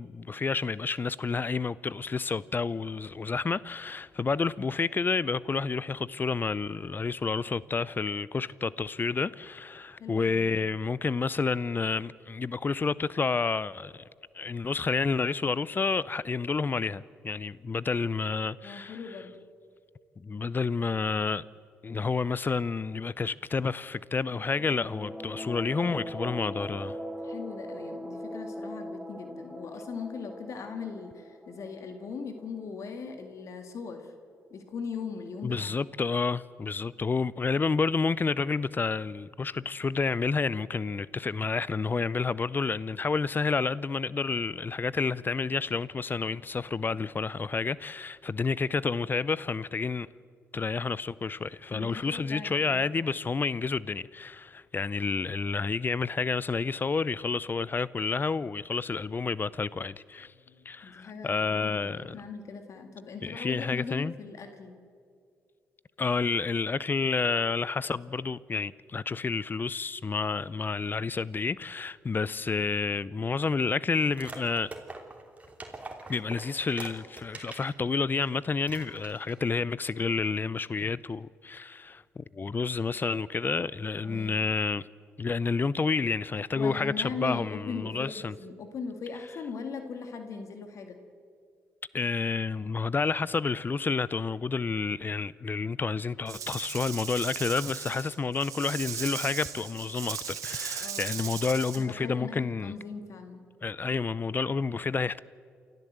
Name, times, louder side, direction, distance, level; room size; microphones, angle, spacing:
voice 1, 0.0-14.0 14.3-19.0 20.2-21.4 21.8-27.0 35.4-50.1 50.5-60.3 60.7-62.2 63.2-64.1 66.0-74.7 76.1-84.9 85.2-88.3 91.9-102.7 103.6-105.2, left 4 dB, 35° left, 0.6 m, -30 dB
voice 2, 10.0-10.6 18.6-19.4 27.2-34.1 34.5-35.9 51.7-53.0 60.5-61.3 61.6-64.8 84.0-84.4 86.5-91.0 100.8-101.1 101.7-103.4, left 5 dB, 60° left, 2.0 m, -39 dB
sound 1, 24.3-32.9, equal, 5° right, 2.2 m, -41 dB
sound 2, 74.1-77.7 78.2-78.3 78.6-79.4, right 2 dB, 25° right, 3.1 m, -43 dB
Rattle / Rattle (instrument), 96.3-101.8, right 8 dB, 65° right, 2.2 m, -37 dB
28.5 x 12.0 x 8.1 m
hypercardioid pair, 45°, 6 cm